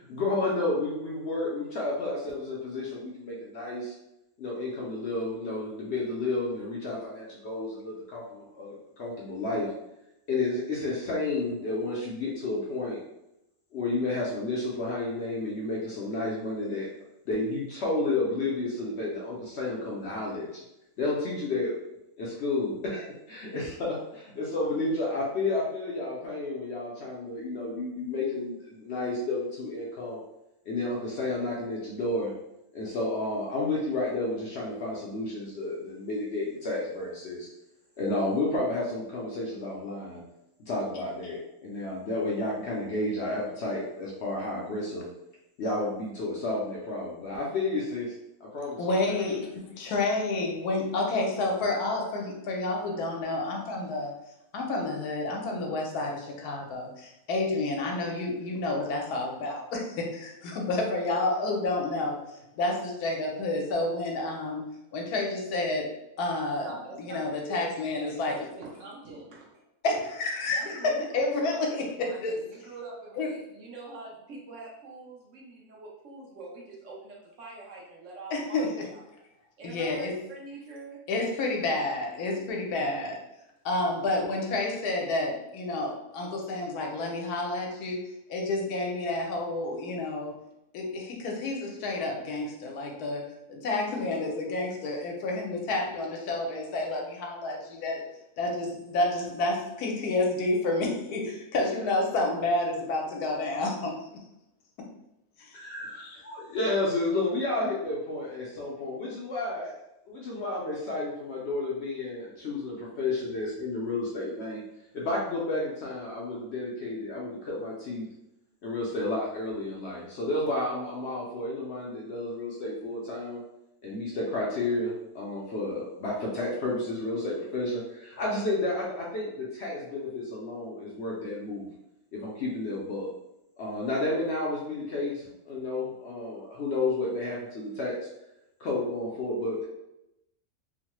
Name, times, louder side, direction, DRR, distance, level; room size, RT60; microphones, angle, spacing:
voice 1, 0.1-3.9 4.4-9.7 10.3-13.0 13.7-16.9 17.3-20.6 21.0-21.7 22.2-30.2 30.7-32.3 32.7-37.5 38.0-40.2 40.7-45.1 45.6-48.1 48.4-48.8 49.2-49.4 105.5-109.8 110.1-114.6 114.9-118.1 118.6-123.4 123.8-131.7 132.1-133.1 133.6-138.0 138.6-139.7, left 2 dB, 65° left, -4 dB, 0.7 m, -31 dB
voice 2, 48.8-54.1 54.5-64.6 64.9-66.7 67.0-68.3 69.8-72.4 73.2-73.3 78.3-78.8 79.6-80.1 81.1-83.2 83.6-88.0 88.3-90.3 90.7-98.1 98.4-104.2 104.8-104.9 105.4-105.6 106.0-106.1, left 2 dB, 85° left, 1 dB, 1.2 m, -30 dB
voice 3, 66.6-69.6 70.5-71.1 71.3-71.5 72.1-79.0 79.6-81.0 82.3-82.4, right 3 dB, 65° right, -3 dB, 0.9 m, -44 dB
3.0 x 2.1 x 2.9 m, 0.86 s
omnidirectional pair, 1.6 m